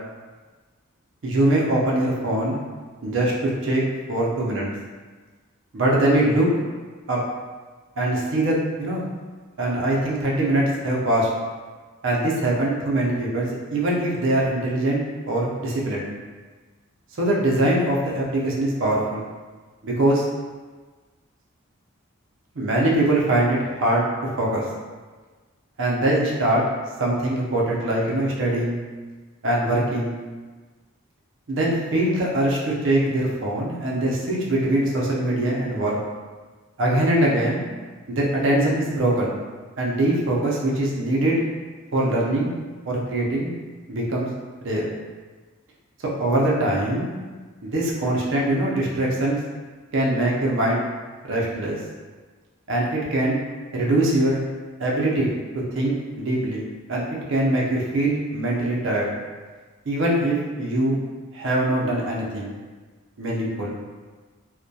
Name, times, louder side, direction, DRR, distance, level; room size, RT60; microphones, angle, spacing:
voice 1, 1.2-2.6 3.0-4.7 5.7-6.5 7.1-7.2 8.0-9.0 9.6-11.3 12.0-16.1 17.2-19.2 19.8-20.3 22.5-24.1 24.4-24.6 25.8-26.6 27.0-28.8 29.4-30.1 31.5-36.0 36.8-37.6 38.1-39.3 39.8-41.4 41.9-42.5 42.9-43.5 43.9-44.3 44.6-44.9 46.2-47.1 47.6-49.4 49.9-50.8 51.3-51.8 52.7-53.4 53.7-54.4 54.8-57.0 57.3-59.1 59.9-61.0 61.3-62.5 63.2-63.7, right 1 dB, 60° right, -3 dB, 0.5 m, -22 dB
2.2 x 2.1 x 2.6 m, 1.4 s
head